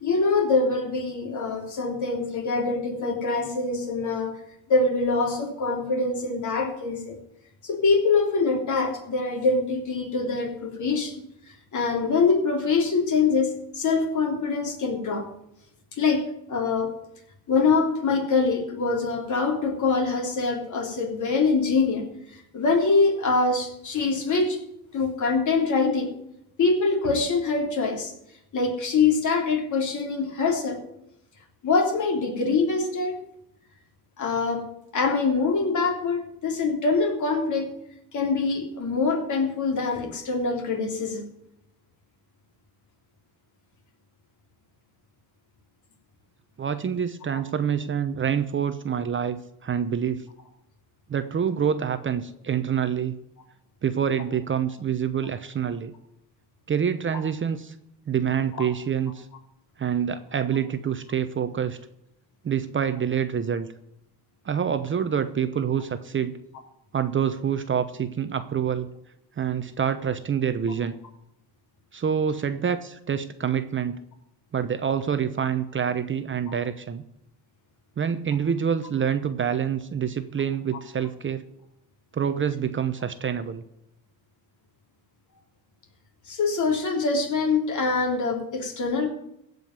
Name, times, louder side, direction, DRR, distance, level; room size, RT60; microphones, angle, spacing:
voice 1, 0.0-4.4 4.7-7.2 7.6-15.3 15.9-16.9 17.5-22.1 22.5-24.6 24.9-26.1 26.6-28.1 28.5-30.8 31.6-33.2 34.2-34.7 34.9-37.8 38.1-41.3 76.5-76.6 86.3-89.1, left 4 dB, 45° left, 2 dB, 3.5 m, -24 dB
voice 2, 46.6-50.2 51.1-53.2 53.8-55.9 56.7-57.7 58.1-59.3 59.8-61.8 62.4-63.7 64.4-66.4 66.9-68.9 69.4-71.0 71.9-74.0 74.5-77.0 78.0-81.4 82.1-83.6, right 8 dB, 30° right, 10 dB, 0.9 m, -26 dB
16.0 x 5.4 x 9.4 m, 0.79 s
cardioid pair, 115°, 40 cm